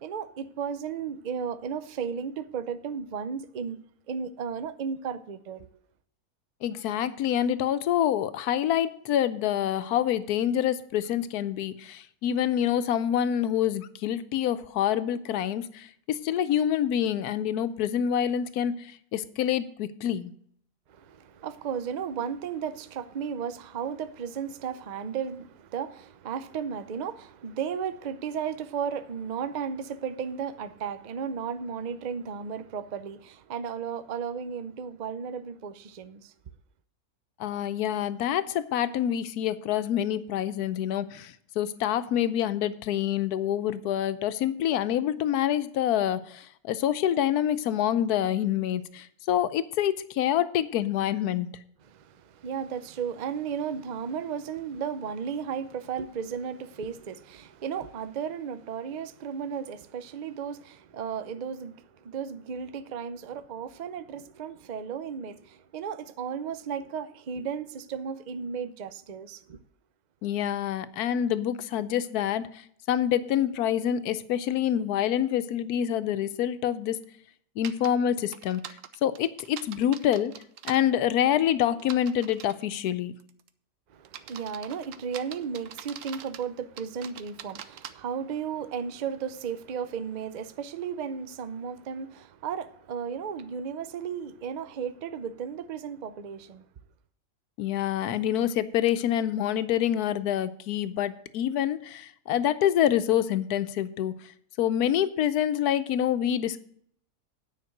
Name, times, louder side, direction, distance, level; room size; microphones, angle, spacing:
voice 1, 0.0-3.8 4.1-5.7 20.9-36.3 51.9-69.6 83.9-96.7, right 7 dB, 80° right, 0.4 m, -34 dB
voice 2, 6.6-18.9 19.1-20.3 37.4-51.5 70.2-72.6 72.9-77.0 77.6-80.3 80.6-83.1 97.6-104.1 104.6-106.6, left 10 dB, 85° left, 1.2 m, -26 dB
sound 1, 77.6-77.9 78.3-80.8 81.8-82.6 83.2-83.5 84.0-86.5 86.8-87.9, right 9 dB, 65° right, 1.0 m, -43 dB
9.6 x 5.2 x 7.7 m
omnidirectional pair, 1.6 m